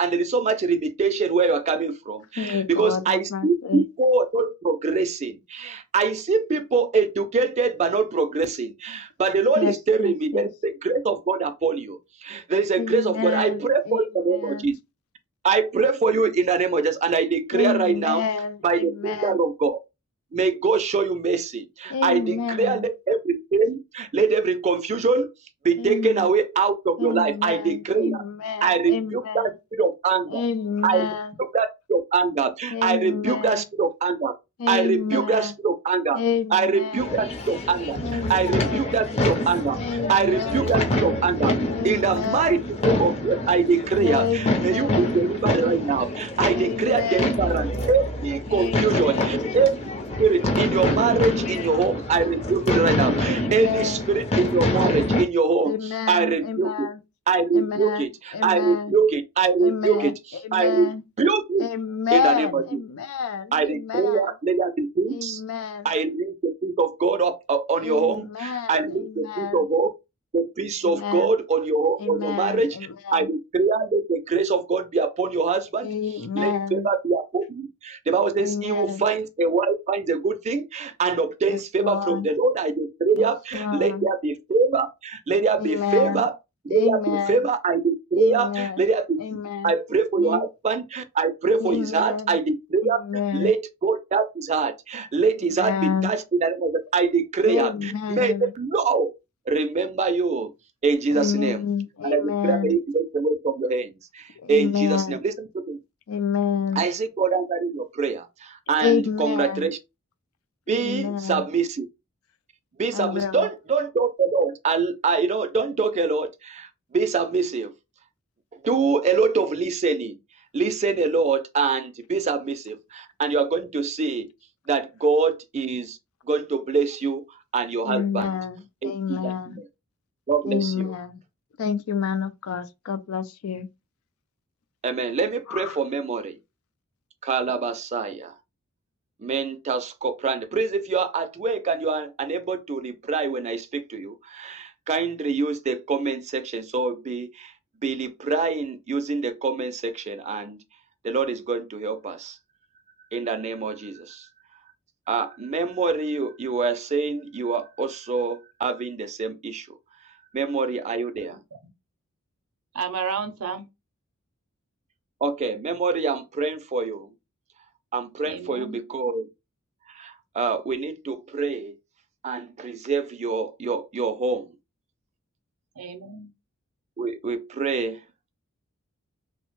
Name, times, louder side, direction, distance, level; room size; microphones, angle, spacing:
voice 1, 0.0-14.7 15.4-18.2 18.6-19.8 20.3-25.3 25.6-28.2 28.6-30.4 30.8-31.1 31.5-34.3 34.7-36.2 36.5-41.5 41.8-49.7 50.2-55.7 56.1-56.9 57.3-60.1 60.5-60.9 61.2-61.6 62.1-62.8 63.5-65.4 65.8-69.9 70.3-72.8 73.1-75.9 76.3-86.3 86.6-89.2 89.6-93.0 93.3-99.1 99.5-100.5 100.8-101.6 102.0-105.8 106.8-109.8 110.7-111.9 112.8-117.7 118.6-120.2 120.5-124.3 124.7-126.0 126.3-127.2 127.5-128.3 128.8-129.3 130.3-130.9 134.8-136.4 137.2-138.3 139.2-147.5 147.8-150.6 151.0-152.4 153.1-154.3 155.1-159.7 160.3-161.4 165.2-167.1 167.9-169.3 169.9-171.8 172.2-174.5 177.0-178.0, right 4 dB, 30° right, 0.4 m, -24 dB
voice 2, 2.4-3.8 9.6-10.5 12.8-14.7 17.5-19.4 21.9-22.8 25.8-26.3 27.0-29.5 30.3-31.3 32.7-33.6 34.6-35.5 36.1-37.1 38.0-39.0 39.7-40.8 41.7-42.7 43.9-45.1 46.4-47.3 48.5-49.3 51.2-51.8 53.4-54.0 55.6-57.0 57.5-58.0 58.3-58.9 59.6-60.1 60.4-61.0 61.6-64.3 65.1-65.9 67.8-69.6 70.8-71.3 72.0-73.3 75.8-76.9 78.4-79.1 81.5-82.3 83.1-84.1 85.6-86.3 86.7-87.4 88.2-88.8 89.2-89.7 90.2-90.5 91.6-92.4 92.8-93.5 95.6-96.1 97.4-98.5 101.1-102.8 104.4-105.2 106.1-106.9 108.8-109.7 110.8-111.4 112.9-113.5 127.8-129.5 130.4-131.2 131.6-133.7 135.5-135.8, left 7 dB, 85° left, 0.4 m, -28 dB
Fireworks-Crowd, 37.0-55.2, left 1 dB, 30° left, 0.6 m, -26 dB
sound 1, 37.9-50.0, right 2 dB, 50° left, 1.0 m, -38 dB
voice 3, 162.7-163.7 168.2-168.8 175.8-176.3, right 6 dB, 85° right, 0.5 m, -31 dB
3.1 x 2.0 x 3.0 m
head